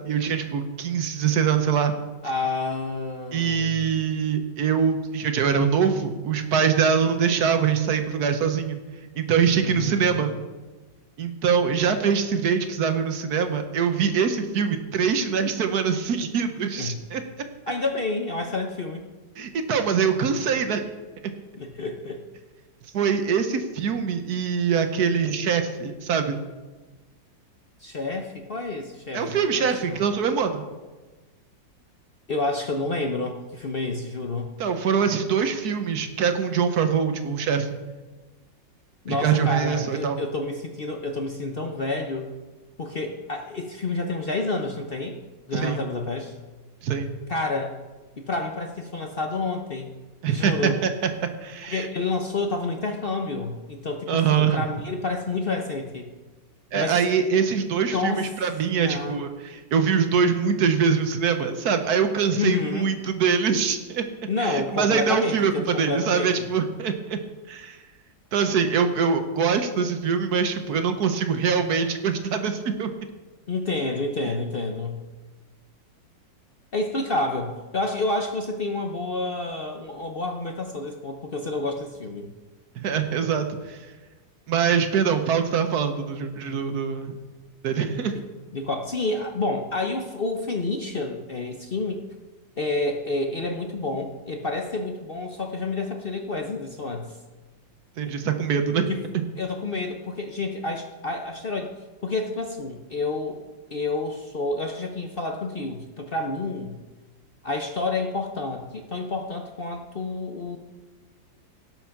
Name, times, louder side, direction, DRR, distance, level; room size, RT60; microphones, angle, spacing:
voice 1, 0.0-1.9 3.3-8.8 9.2-10.3 11.2-17.2 19.4-20.8 21.2-21.3 22.9-26.4 29.1-30.6 34.6-37.7 39.1-40.2 45.5-45.8 46.8-47.1 50.2-50.9 51.4-51.9 54.1-54.6 56.7-64.0 64.4-67.2 67.5-67.8 68.3-72.9 82.8-83.8 84.5-87.2 87.6-88.1 98.0-98.9, right 6 dB, 60° right, 8 dB, 1.4 m, -23 dB
voice 2, 2.2-3.7 9.6-10.3 16.8-17.0 17.7-19.1 21.6-22.2 27.8-30.0 32.3-34.5 39.0-42.3 42.8-45.2 45.5-46.4 47.3-47.8 48.2-49.9 50.3-50.8 51.7-56.1 56.7-57.0 57.9-58.3 58.8-59.2 62.3-63.0 64.3-66.5 73.5-75.0 76.7-82.3 88.5-92.0 92.6-97.1 98.0-98.2 98.9-99.0 99.4-101.8 102.0-103.4 103.7-106.8 107.4-110.6, left 3 dB, 45° left, 4 dB, 0.7 m, -29 dB
17.0 x 6.2 x 5.9 m, 1.2 s
omnidirectional pair, 2.0 m